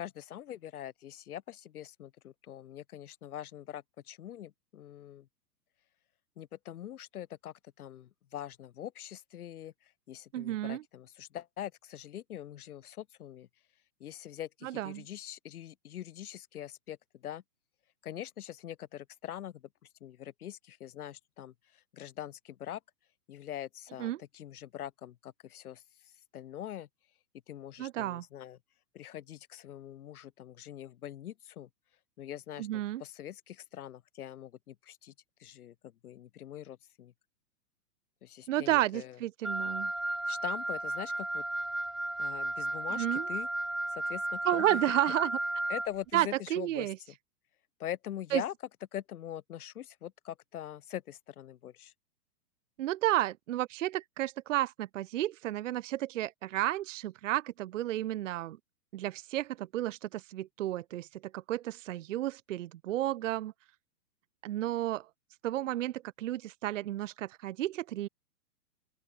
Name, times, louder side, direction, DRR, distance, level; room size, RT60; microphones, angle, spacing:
voice 1, 0.0-5.3 6.4-9.7 10.1-13.5 14.0-17.4 18.0-19.6 20.0-21.5 21.9-22.8 23.3-25.8 26.3-26.9 27.5-28.6 28.9-31.7 32.2-35.1 35.4-37.1 38.2-39.2 40.3-41.4 42.2-43.5 43.9-44.8 45.7-46.9 47.8-48.5 48.9-51.9, left 11 dB, 60° left, 4.9 m, -43 dB
voice 2, 10.3-10.8 14.6-15.0 24.0-24.2 27.8-28.2 32.6-33.0 38.5-39.9 42.9-43.3 44.4-45.3 46.1-47.0 48.3-48.4 52.8-58.6 58.9-61.1 61.3-63.5 64.4-65.1 65.4-68.1, right 14 dB, 45° right, 1.5 m, -32 dB
Wind instrument woodwind instrument, 39.4-45.9, right 2 dB, ahead, 0.5 m, -34 dB
open air
hypercardioid pair, 160°, 50 cm